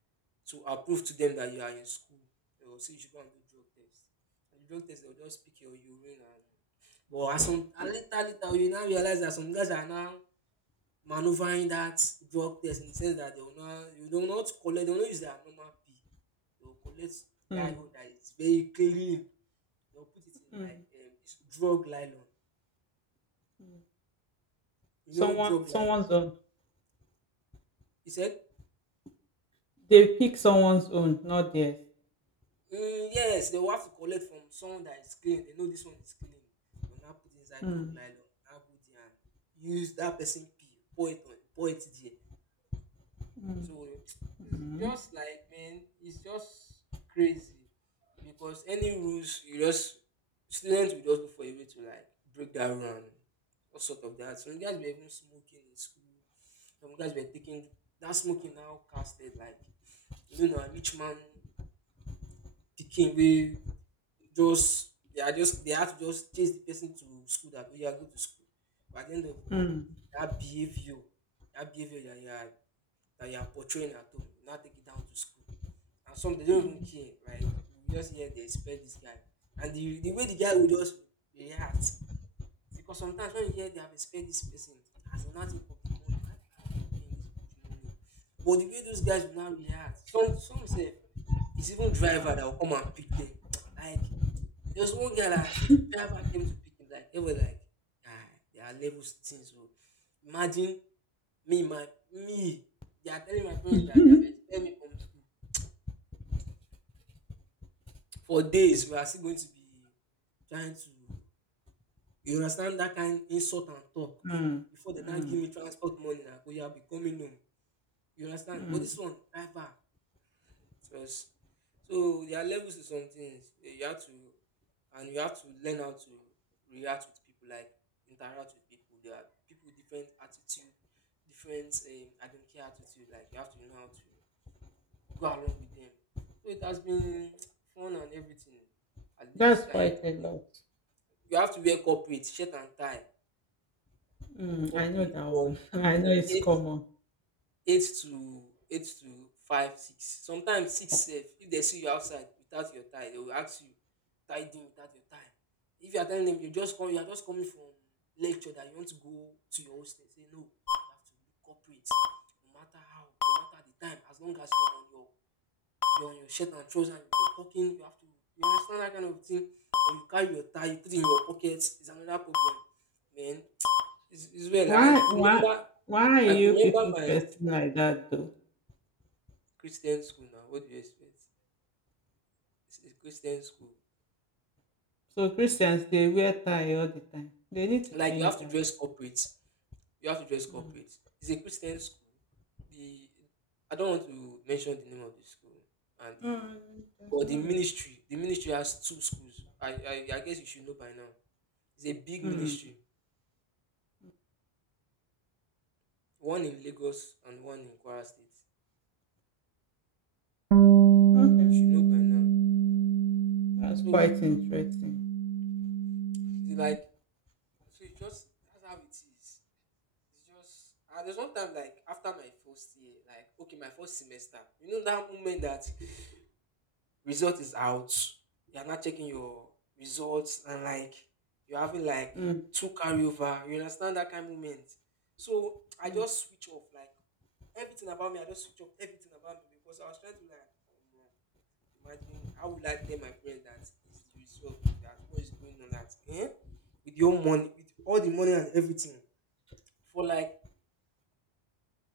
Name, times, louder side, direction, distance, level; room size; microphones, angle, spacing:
voice 1, 0.5-2.0 2.6-3.3 4.7-5.4 5.6-6.4 7.1-10.2 11.1-15.7 16.6-17.2 17.5-19.2 20.0-20.1 20.5-21.1 21.5-22.2 25.1-25.9 28.1-28.3 32.7-35.9 36.2-36.3 37.0-37.1 37.5-38.2 38.5-38.6 38.9-39.1 39.6-40.5 41.0-42.1 43.7-44.0 44.4-46.6 47.2-47.5 48.2-49.9 50.5-52.0 52.4-53.1 53.7-55.2 55.8-55.9 56.8-57.7 58.0-59.5 60.3-61.3 62.9-63.6 64.4-64.8 65.1-68.3 68.9-69.7 70.1-71.0 71.5-72.5 73.2-74.6 74.9-75.2 76.1-77.4 77.8-79.2 79.6-80.9 81.4-81.9 82.9-83.9 84.1-84.8 85.2-85.6 87.7-87.9 88.4-90.9 91.6-93.3 93.8-94.0 94.8-95.5 95.9-96.6 96.9-97.5 98.0-98.3 98.5-99.7 100.2-100.8 101.5-102.6 103.0-105.0 108.3-109.8 110.5-111.1 112.2-114.1 114.8-117.3 118.2-119.7 120.9-121.2 121.9-124.3 124.9-126.2 126.7-127.0 127.4-127.6 128.2-128.4 129.0-129.2 129.9-130.1 130.5-130.7 131.4-132.7 133.0-133.9 135.2-135.9 136.4-137.4 137.8-138.6 139.2-140.3 141.3-143.0 144.7-145.6 146.0-146.4 147.7-152.2 152.5-153.7 154.3-155.3 155.8-157.7 158.2-159.9 160.3-160.5 161.7-161.9 162.5-165.0 166.0-167.9 168.4-169.4 169.8-172.6 173.2-173.4 174.1-175.6 176.3-177.2 179.6-181.1 182.8-183.7 187.9-189.3 190.0-190.8 191.2-191.9 192.7-193.1 193.7-195.3 196.0-196.5 197.1-201.1 201.8-202.7 206.2-208.1 211.5-212.3 213.8-214.1 216.5-216.8 217.8-218.2 218.6-218.8 220.3-220.6 220.9-223.2 223.5-226.2 227.1-228.1 228.5-229.5 229.8-231.0 231.5-232.1 232.5-234.6 235.2-235.5 235.8-236.9 237.5-238.9 239.2-239.4 239.7-240.4 241.8-243.6 244.2-244.5 244.8-246.3 247.0-247.5 247.8-249.0 249.9-250.3, right 5 dB, 45° right, 0.8 m, -34 dB
voice 2, 25.2-26.3 29.9-31.8 37.6-38.0 43.4-43.7 44.5-45.0 69.5-69.8 77.4-77.6 85.1-85.2 86.1-86.2 86.7-86.8 91.3-91.7 94.1-94.3 95.4-95.8 103.7-104.3 114.2-114.6 115.0-115.3 118.5-118.8 139.4-140.4 144.4-146.8 174.7-175.4 175.9-176.5 177.1-178.3 185.2-188.3 196.2-197.1 202.2-202.6 211.1-211.5 213.6-215.0 232.2-232.4, right 2 dB, 10° left, 0.3 m, -26 dB
heart rate monitors, 160.7-160.8 161.9-162.1 163.2-163.4 164.5-164.7 165.8-166.0 167.1-167.3 168.4-168.6 169.7-169.9 171.0-171.2 172.3-172.5 173.6-173.8 174.9-175.1, left 9 dB, 85° left, 0.9 m, -25 dB
Bass guitar, 210.5-216.8, right 11 dB, 85° right, 0.9 m, -23 dB
8.9 x 3.0 x 4.7 m
omnidirectional pair, 1.0 m